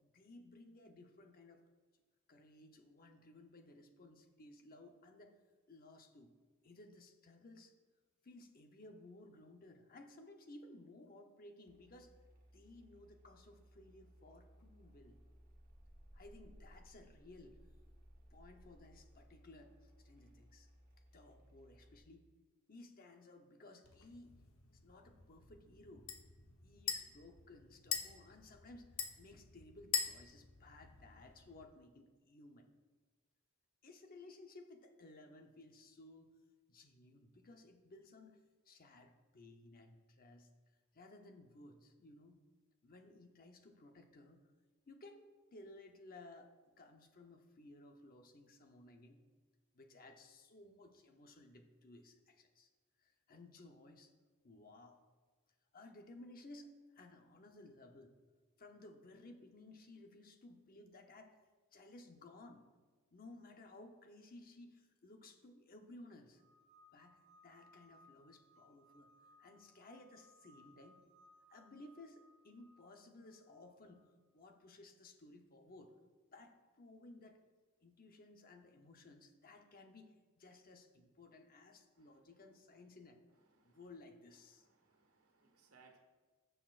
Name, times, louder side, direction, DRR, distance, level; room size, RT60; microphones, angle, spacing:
voice 1, 0.0-1.6 2.3-5.4 5.7-6.3 6.6-7.7 8.2-12.1 12.5-15.2 16.1-17.6 18.3-20.7 21.1-22.3 22.7-24.3 24.8-26.1 26.6-32.7 33.8-36.3 36.7-40.5 40.9-42.4 42.8-44.5 44.9-49.2 49.7-52.7 53.0-54.1 54.4-55.0 55.7-58.1 58.6-61.4 61.7-62.7 63.1-66.4 66.9-69.1 69.4-71.0 71.5-75.9 76.3-77.4 77.8-83.2 83.6-84.7, left 2 dB, 45° left, 4 dB, 0.9 m, -58 dB
sound 1, 11.7-22.0, equal, 40° right, 1.1 m, -62 dB
sound 2, 23.8-31.7, left 6 dB, 65° left, 1.0 m, -45 dB
sound 3, 66.3-74.1, left 1 dB, 70° right, 1.5 m, -67 dB
voice 2, 84.8-86.0, right 5 dB, 90° right, 3 dB, 1.5 m, -67 dB
19.0 x 6.7 x 2.5 m, 1.4 s
head